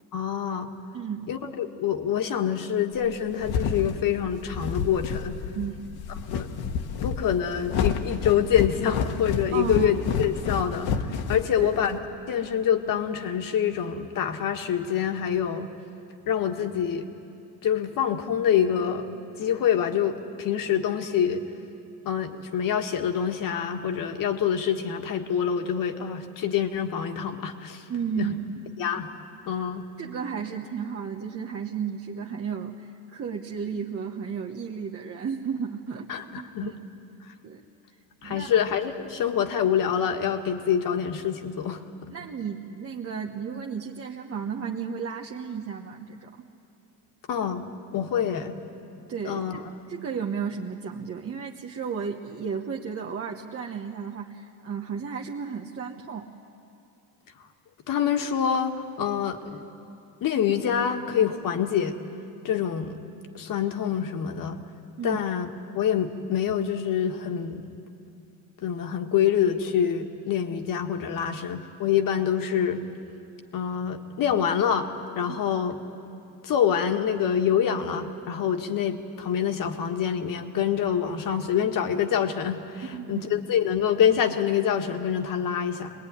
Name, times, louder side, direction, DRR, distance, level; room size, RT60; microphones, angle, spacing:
voice 1, 0.1-0.7 1.3-5.4 6.1-6.5 7.0-12.0 12.3-15.7 16.3-17.1 17.6-19.1 19.4-21.4 22.0-27.9 28.2-28.3 28.8-29.1 29.4-29.9 36.1-36.7 38.2-42.1 47.3-47.6 47.9-48.6 49.2-49.6 57.9-59.7 60.2-62.0 62.4-63.0 63.3-64.6 65.0-67.6 68.6-72.8 73.5-74.9 75.1-75.8 76.4-85.9, left 8 dB, 55° left, 5 dB, 1.8 m, -26 dB
voice 2, 0.9-1.3 5.5-5.9 9.5-9.9 11.6-11.7 27.9-28.6 30.0-36.1 36.3-36.8 37.4-37.6 38.2-38.5 42.1-46.3 49.1-56.3 65.0-65.2 75.3-75.4 82.9-83.3, right 6 dB, 35° right, 0 dB, 1.2 m, -33 dB
sound 1, 3.0-12.0, left 6 dB, 70° left, 1.4 m, -30 dB
24.0 x 20.5 x 10.0 m, 2.6 s
cardioid pair, 125°, 39 cm